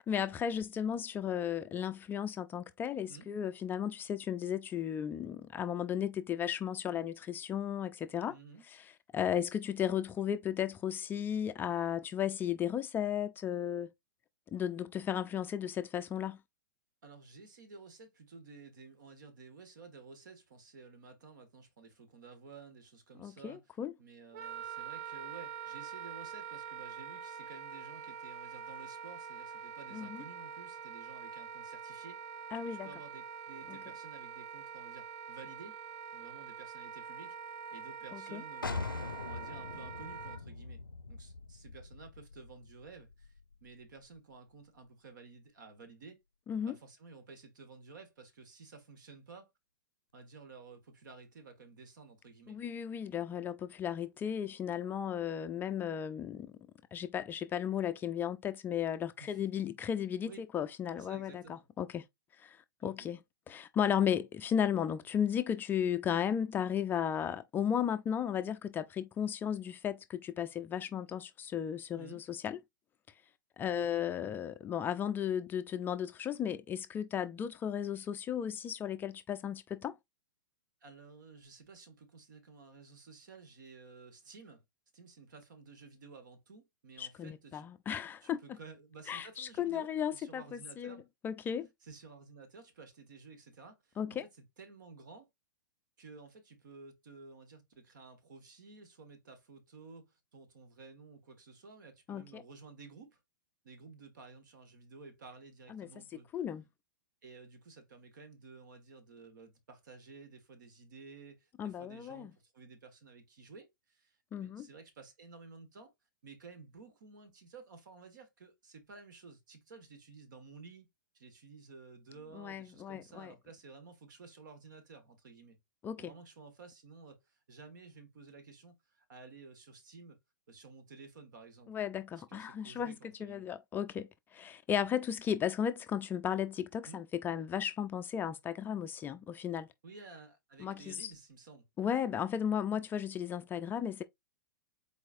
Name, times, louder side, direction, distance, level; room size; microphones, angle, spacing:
voice 1, 0.1-8.3 8.7-13.9 14.5-16.4 23.2-23.9 29.9-30.2 32.5-32.9 33.7-33.8 38.1-38.4 46.5-46.7 52.5-56.5 56.9-62.1 62.4-62.6 62.8-63.2 63.5-72.6 73.6-80.0 87.0-88.4 89.1-91.7 94.0-94.2 102.1-102.4 105.7-105.9 106.3-106.6 111.6-112.3 114.3-114.7 122.3-123.3 125.8-126.1 131.7-132.9 133.2-139.7 140.6-141.1 141.8-144.0, left 9 dB, 20° left, 0.4 m, -35 dB
voice 2, 8.3-8.6 17.0-32.2 32.6-35.8 36.1-40.8 41.1-43.3 43.6-46.2 46.6-49.5 50.1-52.6 59.2-59.4 60.2-60.4 60.9-61.6 62.8-63.1 71.9-72.2 73.6-73.9 80.8-84.6 84.9-87.7 88.2-91.1 91.8-95.3 96.0-103.2 103.6-106.3 107.2-115.9 116.2-120.9 121.1-125.6 126.0-130.2 130.5-131.7 132.3-133.5 136.8-137.0 139.8-141.7, right 4 dB, 65° right, 1.6 m, -53 dB
Wind instrument woodwind instrument, 24.3-40.4, right 7 dB, 45° right, 0.7 m, -45 dB
sound 1, 38.6-44.2, left 4 dB, 90° left, 0.5 m, -43 dB
4.5 x 4.2 x 2.5 m
figure-of-eight pair, 110°, 11 cm